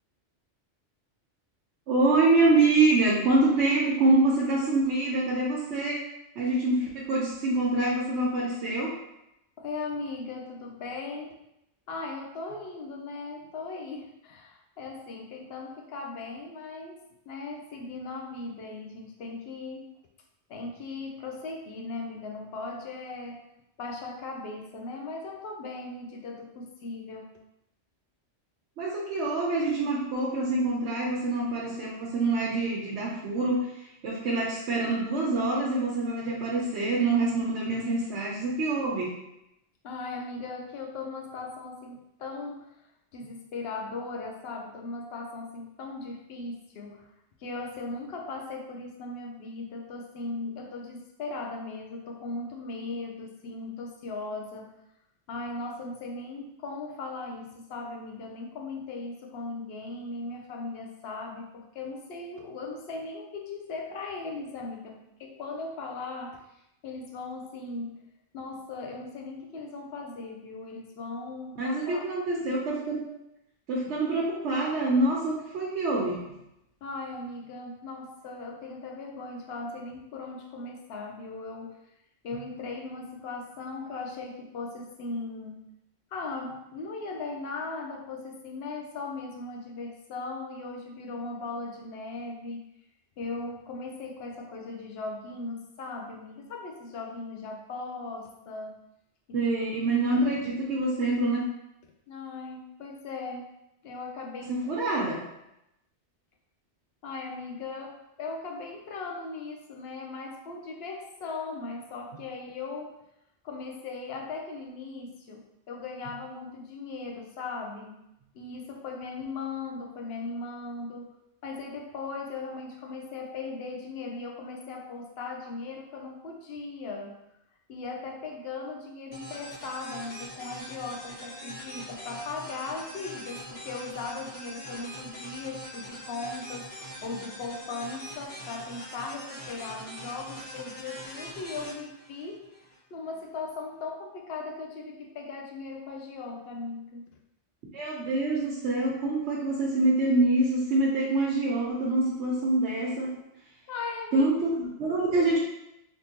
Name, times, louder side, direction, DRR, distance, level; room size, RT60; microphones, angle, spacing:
voice 1, 1.9-6.0 6.4-8.9 28.8-39.1 71.6-73.0 73.7-76.2 99.3-101.4 104.5-105.2 147.7-153.1 154.1-155.4, right 2 dB, 75° right, -5 dB, 1.0 m, -25 dB
voice 2, 9.6-11.4 11.9-19.9 20.5-23.5 23.8-27.3 39.8-42.7 43.1-47.1 47.4-54.7 55.3-66.4 66.8-68.0 68.3-72.0 72.4-72.5 76.8-81.8 82.2-85.7 86.1-92.6 93.2-98.8 99.3-99.4 102.1-103.5 103.8-104.6 107.0-113.0 113.4-118.0 118.3-127.3 127.7-142.6 142.9-147.1 153.7-154.3 155.1-155.4, left 3 dB, 65° left, 1 dB, 0.8 m, -38 dB
sound 1, 129.1-142.8, equal, 5° left, 1.4 m, -43 dB
3.5 x 2.6 x 2.8 m, 0.85 s
omnidirectional pair, 1.2 m